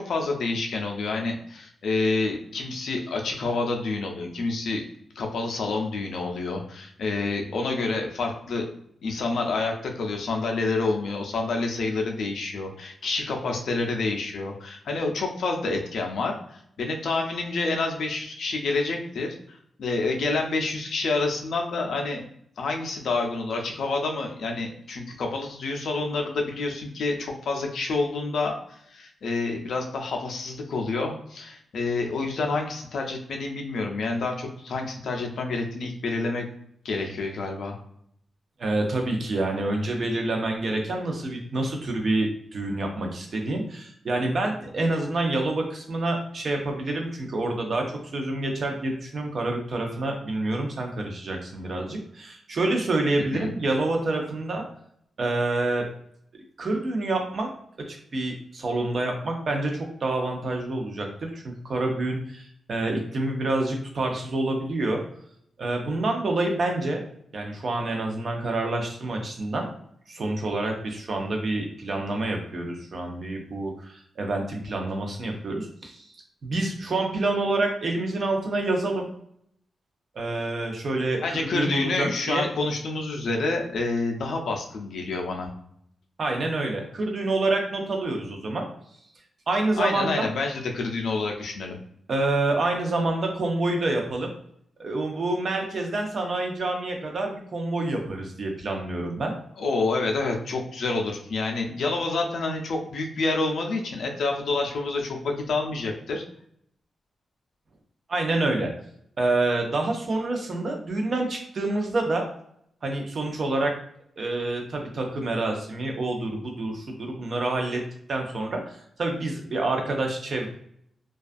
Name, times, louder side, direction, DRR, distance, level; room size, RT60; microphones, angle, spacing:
voice 1, 0.0-4.8 5.2-8.7 9.0-22.2 22.6-36.5 36.8-37.8 53.3-53.5 81.2-85.5 89.8-91.8 99.6-106.2, left 3 dB, 70° left, 2 dB, 0.4 m, -28 dB
voice 2, 38.6-54.6 55.2-55.8 56.6-57.5 57.9-65.0 65.6-67.0 67.3-69.7 70.1-76.1 76.4-79.1 80.1-82.5 86.2-88.6 89.5-90.3 92.1-94.3 94.8-99.3 108.1-108.7 109.2-112.3 112.8-113.7 114.2-117.8 118.1-120.5, right 2 dB, 50° right, 2 dB, 0.5 m, -27 dB
2.3 x 2.3 x 2.5 m, 0.69 s
cardioid pair, 110°, 0 cm